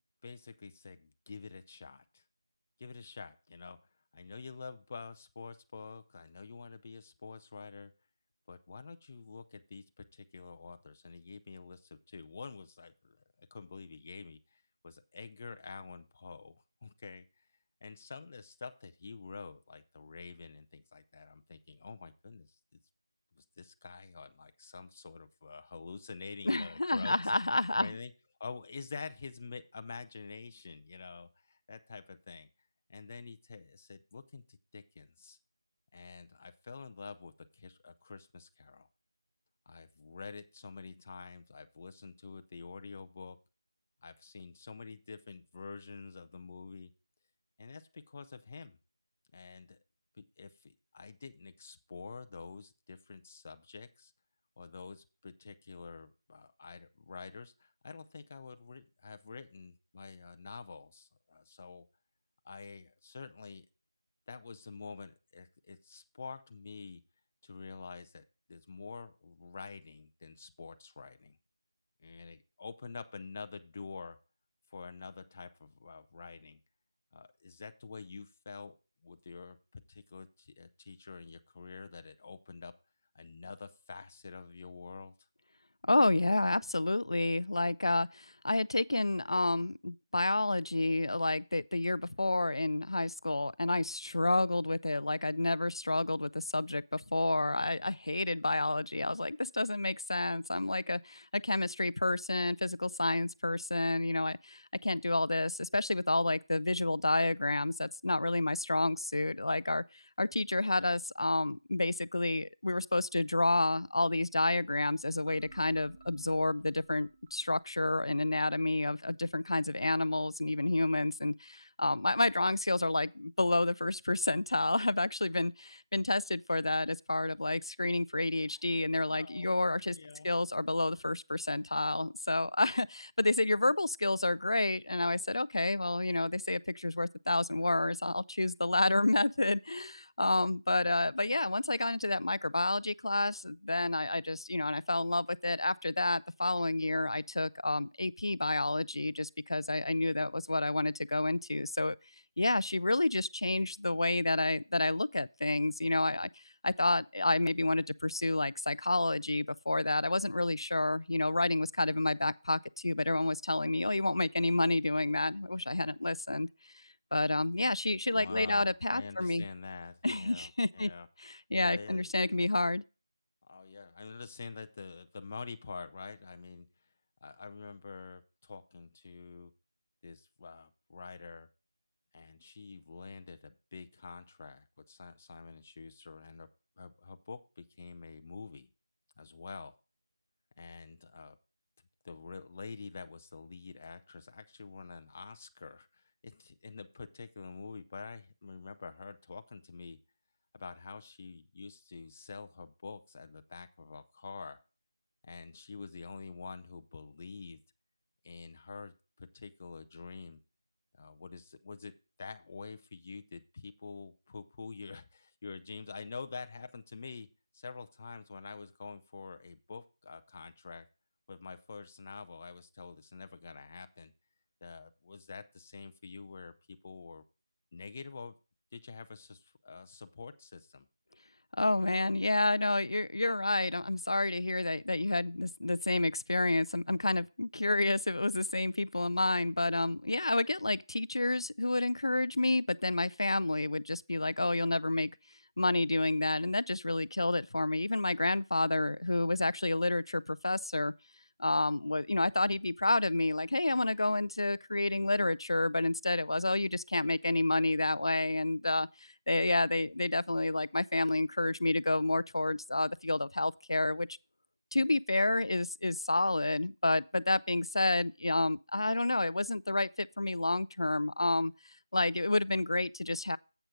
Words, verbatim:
basically said, "Give it a shot. Give it a shot." You know, I know you love uh, sports book. I know you want to be a sports writer, but why don't you look at these particular authors? And he gave me a list of two. One was like, I couldn't believe he gave me was Edgar Allan Poe. Okay. And some of the stuff that he wrote, like The Raven and things like that, I'm thinking, oh my goodness, this, was this guy on like some sort of uh, hallucinating uh, drugs or anything? Oh, is that his mi- imagination? You know, that type of thing. And then he ta said, look into Dickens. And I fell in love with a, Kis- a Christmas Carol. I've read it so many times. I've listened to it, the audiobook. I've seen so many different versions of the movie. And that's because of him. And b- if I didn't explore those different subjects or those particular uh, ite- writers, I don't think I would writ- have written my uh, novels. Uh, so I certainly, that was the moment it, it sparked me to realize that there's more writing than sports writing. And it opened up another door for another type of uh, writing. Uh, is that the way you felt with your particular t- uh, teacher in your career, that it opened up another facet of your world? Oh yeah, absolutely. Like uh I had taken um biology uh, like the, the year before in high school and I struggled with it. Like I'd never struggled with the subject before. I, I hated biology. I was like, this doesn't make sense. I'm like a, a chemistry person, physical science person. You know, I, I can't do all this, especially with all like the visual diagrams. That's not really my strong suit. Like our our teacher had us um, basically we were supposed to draw all these diagrams as a way to kind of absorb the different structure and anatomy of, of different kinds of animals and even humans. And um, my, my drawing skills are like below the first percentile. I've actually been been tested for that as part of like screening for A D H D, and they're like, Oh, your artistic yeah. skills are below the first percentile. So but they said your verbal skills are great, and I said, okay, well, you know, they say a picture's worth a thousand words. I'll choose the latter method. Um, but uh, but yeah, once I got into that microbiology class, then I, I just, you know, and I fell in love with it. After that, the following year, I took um, A P biology just because I, I knew that was what I wanted to go into. So yeah, she really just changed the way that I that I look at things. You know, I I, I thought I maybe wanted to pursue like psychology before that. I wasn't really sure. You know, writing was kind of in my back pocket too, but everyone was telling me, "Oh, you won't make any money doing that." I wish I hadn't listened. But um, yeah, she she like laid out a Wow, path I for me. understand that. Yeah, yeah, Yeah, I yeah. understand it can be hard. Oh yeah, I understand that the the money part, right? I mean, I, I remember talking to this uh, writer, and she landed a big contract with Si- Simon and Schuster, and her, her her book became a movie as well. And uh, the re- lady that was the lead actress actually won an Oscar in, in the particular movie. But I remember her talking to me about how she used to sell her books at the back of her car, and she was the only one who believed in her particular dream. Uh, what is it? Was it that way for you? Did people poo-poo your your dreams? I know that happened to me several times when I was going for a book uh, contract with my first novel. I was told it's never going to happen. Uh, was that the same for you, where people were negative, or did you have a, sus- a support system? Oh man, yeah, no, you're you're right. I'm I'm sorry to hear that that you had this, the same experience. I'm I'm kind of curious if it was the same people in mine, but um, yeah, I would get like teachers who would encourage me, but then my family would just be like, "Oh, you'll never make money doing that," and that just really killed it for me. Even my grandfather, who was actually a literature professor, um, was you know I thought he'd be proud of me, like, "Hey, I want to go into creating literature," but instead it was, "Oh, you just can't make any money that way," and uh, they yeah they they definitely like my family encouraged me to go more towards uh, the field of healthcare, which to be fair is is solid, but but that being said, um I don't know, it wasn't the right fit for me long term. Um like it would have been great to just have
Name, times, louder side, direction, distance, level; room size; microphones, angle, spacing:
voice 1, 0.2-2.2 2.8-3.8 4.1-7.9 8.5-17.3 17.8-22.6 23.3-27.3 27.8-28.1 28.4-32.5 32.9-35.4 35.9-38.9 39.7-43.4 44.0-46.9 47.6-48.8 49.3-49.8 50.2-54.1 54.6-61.9 62.4-63.7 64.3-67.0 67.4-68.2 68.5-71.4 72.0-74.2 74.7-76.6 77.1-78.7 79.0-82.8 83.1-85.1 128.5-129.5 129.9-130.3 168.1-171.1 171.5-172.1 173.4-176.7 177.2-179.5 180.0-181.5 182.1-186.5 186.8-188.7 189.2-189.8 190.6-191.4 192.0-200.0 200.5-204.6 205.2-207.6 208.2-210.4 211.0-217.3 217.5-220.9 221.3-224.1 224.6-227.2 227.7-228.4 228.7-230.9, left 4 dB, 25° left, 0.5 m, -47 dB
voice 2, 26.4-27.9 85.8-109.8 110.2-130.0 130.2-152.0 152.4-156.3 156.6-166.5 167.1-169.5 170.0-170.9 171.2-172.8 231.6-245.1 245.6-250.9 251.4-258.9 259.3-264.1 264.7-271.5 271.9-273.4, left 2 dB, 90° left, 0.3 m, -29 dB
sound 1, 115.3-118.3, right 3 dB, 20° right, 0.9 m, -58 dB
7.9 x 5.9 x 5.1 m
figure-of-eight pair, 175°, 2 cm